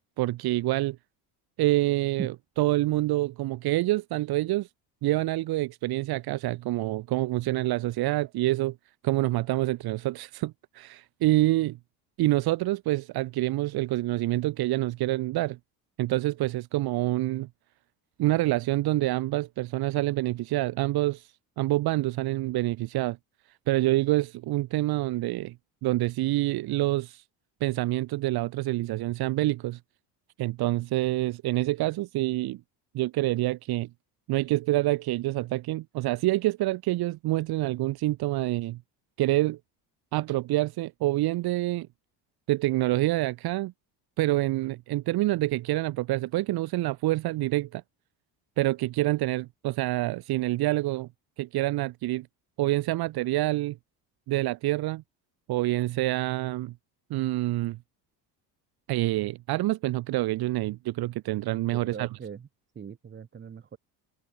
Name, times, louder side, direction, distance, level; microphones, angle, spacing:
voice 1, 0.2-1.0 1.6-4.7 5.0-8.8 9.0-11.8 12.2-15.6 16.0-17.5 18.2-21.3 21.6-23.2 23.7-25.5 25.8-27.2 27.6-29.8 30.4-32.6 32.9-33.9 34.3-38.8 39.2-39.6 40.1-41.9 42.5-43.7 44.2-47.8 48.6-51.1 51.4-52.3 52.6-53.8 54.3-55.0 55.5-56.7 57.1-57.8 58.9-62.1, right 17 dB, 60° right, 2.4 m, -27 dB
voice 2, 61.7-62.5 62.7-63.8, right 7 dB, 25° right, 2.9 m, -39 dB
cardioid pair, 165°, 41 cm